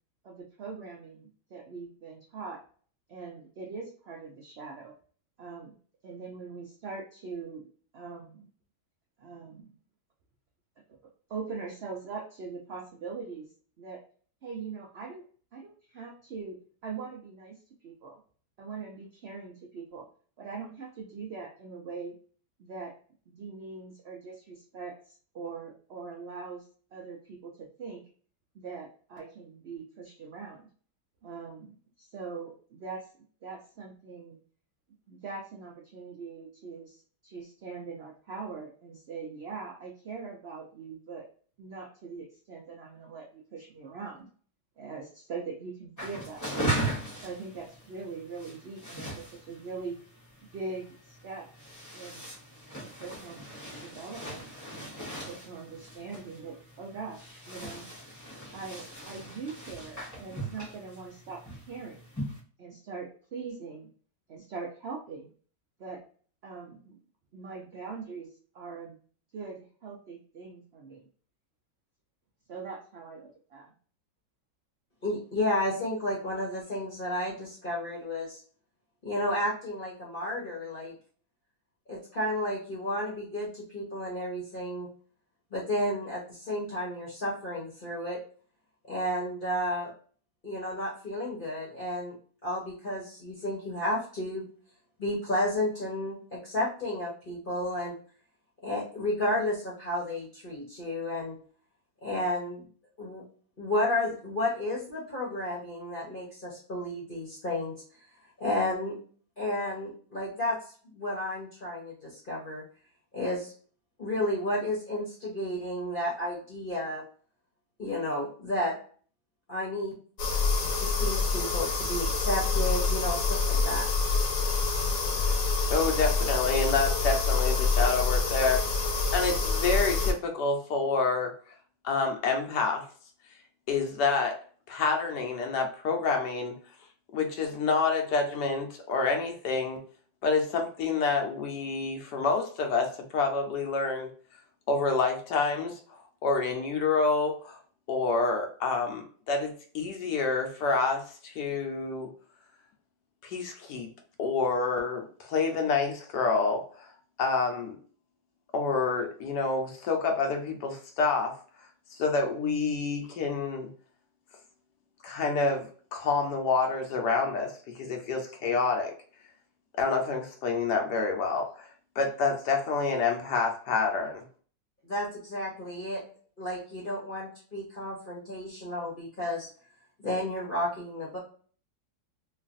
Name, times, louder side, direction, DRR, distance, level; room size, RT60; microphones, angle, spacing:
voice 1, 0.2-2.6 3.1-5.0 5.4-5.7 6.0-7.7 7.9-8.5 9.2-9.7 11.3-13.5 13.8-14.0 14.4-15.2 15.5-18.2 18.6-20.1 20.4-22.2 22.6-22.9 23.3-26.6 26.9-28.0 28.5-30.7 31.2-33.1 33.4-34.4 35.1-41.3 41.6-44.3 44.8-46.6 47.2-50.0 50.5-51.5 51.9-52.3 52.8-53.4 53.8-54.9 55.3-57.9 58.5-62.1 62.6-63.9 64.3-65.3 65.8-66.0 66.4-67.0 67.3-69.0 69.3-71.1 72.5-73.7, right 4 dB, 75° right, 0 dB, 0.5 m, -42 dB
Foley getting in and out of bed sheets fabric rustle, 46.0-62.4, right 1 dB, 15° left, 0.6 m, -39 dB
voice 2, 75.0-78.4 79.0-80.9 81.9-84.9 85.5-88.2 88.9-89.9 90.4-92.2 92.4-94.5 95.0-98.0 98.6-101.3 102.0-102.7 103.0-103.2 103.6-107.7 108.4-109.0 109.4-110.6 110.9-112.6 113.1-113.5 114.0-117.0 117.8-118.7 119.5-119.9 120.7-123.9 174.8-176.0 176.4-179.5 180.0-181.2, left 1 dB, 40° left, -5 dB, 0.9 m, -32 dB
sound 1, 120.2-130.1, left 4 dB, 60° left, 1.1 m, -27 dB
voice 3, 125.7-131.3 131.8-132.8 133.7-134.4 134.7-136.5 137.1-139.8 140.2-144.1 144.7-147.6 147.9-152.1 153.2-153.9 154.2-156.9 157.2-157.8 158.5-161.4 161.9-163.7 165.0-168.9 169.8-171.7 172.0-174.2, left 4 dB, 80° left, 3 dB, 1.2 m, -28 dB
3.1 x 2.4 x 2.4 m, 0.43 s
omnidirectional pair, 1.8 m